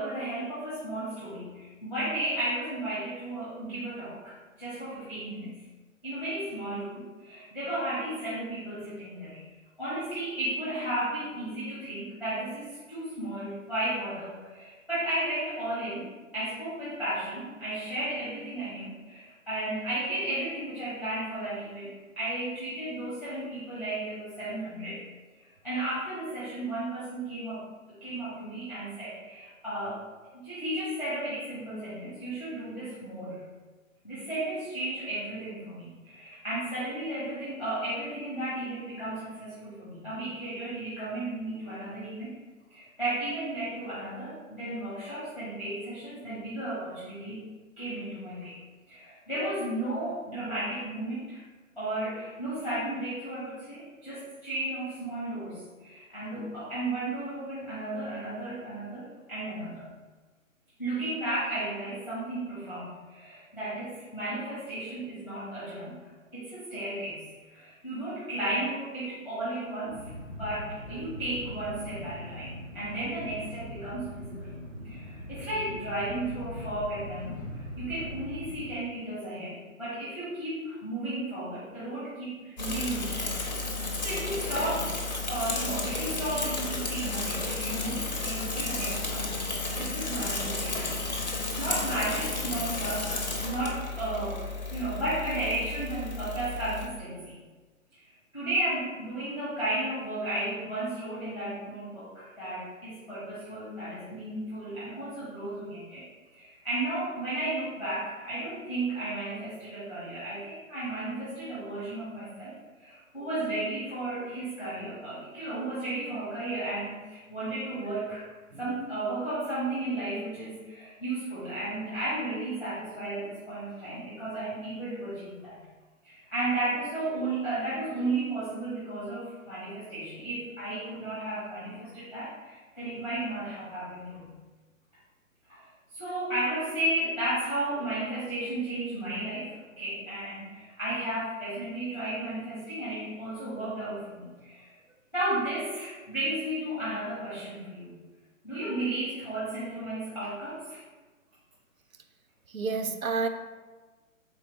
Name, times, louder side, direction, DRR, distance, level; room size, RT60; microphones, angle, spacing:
voice 1, 0.0-5.5 6.0-9.4 9.8-25.0 25.3-30.0 30.3-33.4 34.0-42.3 42.7-47.5 47.8-48.5 48.9-51.4 51.8-59.9 60.8-66.0 66.3-70.0 70.3-74.5 74.8-83.3 83.8-84.9 85.3-91.0 91.3-94.4 94.7-97.3 97.9-106.1 106.3-118.2 118.6-125.6 126.0-134.3 135.5-135.7 135.9-144.7 145.1-147.9 148.4-150.8, right 1 dB, 5° right, -11 dB, 0.9 m, -34 dB
sound 1, 69.9-78.7, left 1 dB, 50° right, 1.3 m, -41 dB
Bicycle / Mechanisms, 82.6-96.9, left 3 dB, 35° left, 0.5 m, -33 dB
voice 2, 152.5-153.3, right 4 dB, 80° right, 7 dB, 0.6 m, -29 dB
3.7 x 3.0 x 3.9 m, 1.3 s
figure-of-eight pair, 135°, 41 cm